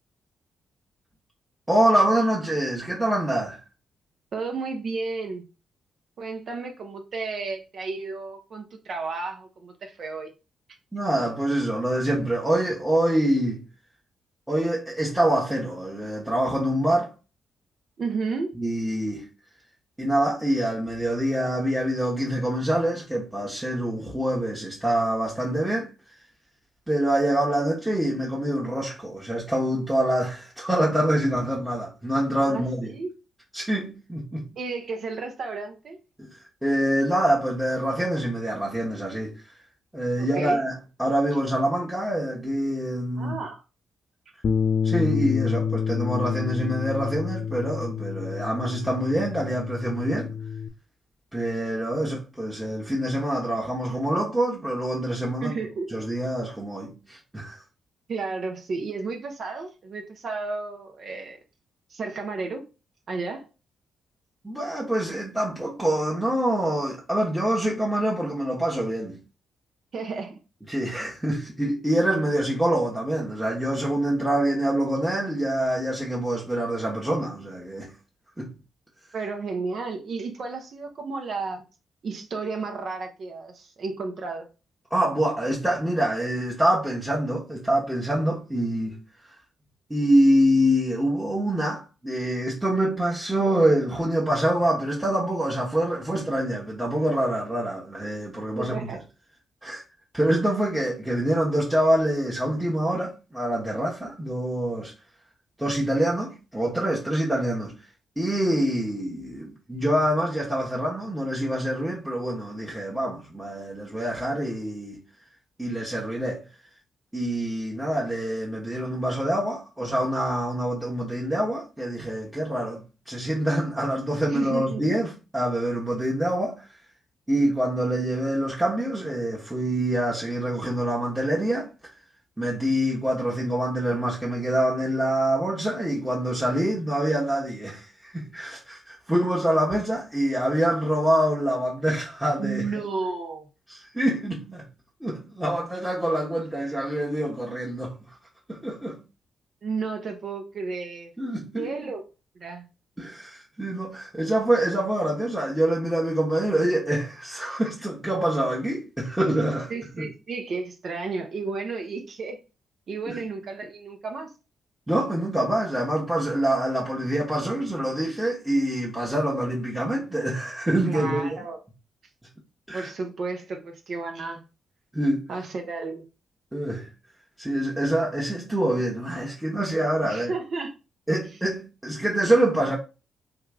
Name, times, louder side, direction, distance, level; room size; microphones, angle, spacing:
voice 1, 1.7-3.6 10.9-13.6 14.5-17.1 18.6-19.3 20.0-25.9 26.9-32.9 33.5-34.5 36.2-39.4 39.9-43.4 44.8-50.3 51.3-55.5 55.9-57.6 64.4-69.2 70.7-77.9 78.4-78.5 84.9-89.0 89.9-98.9 99.6-99.8 100.1-104.9 105.6-107.8 108.2-115.0 115.6-116.4 117.1-126.7 127.3-131.7 132.4-142.7 143.7-144.6 145.0-147.9 148.5-149.0 151.2-151.7 153.0-159.7 160.0-160.1 163.1-163.2 164.9-171.4 172.7-172.9 174.9-175.3 176.5-176.9 177.4-180.3 181.1-182.8, right 1 dB, 5° right, 1.1 m, -25 dB
voice 2, 4.3-5.4 6.2-10.3 18.0-18.5 32.5-33.1 34.6-36.0 40.2-40.6 43.2-43.6 55.4-55.9 58.1-61.4 61.9-62.6 63.1-63.5 69.9-70.4 79.1-81.6 82.0-84.5 98.5-99.0 124.3-124.8 142.4-143.5 149.6-151.1 151.6-152.0 152.4-152.7 159.7-162.4 162.9-164.3 170.9-171.6 172.7-174.4 175.3-176.0 180.0-180.7, right 4 dB, 60° right, 0.7 m, -32 dB
Bass guitar, 44.4-50.7, left 6 dB, 60° left, 0.4 m, -28 dB
2.9 x 2.4 x 3.5 m
hypercardioid pair, 45°, 0 cm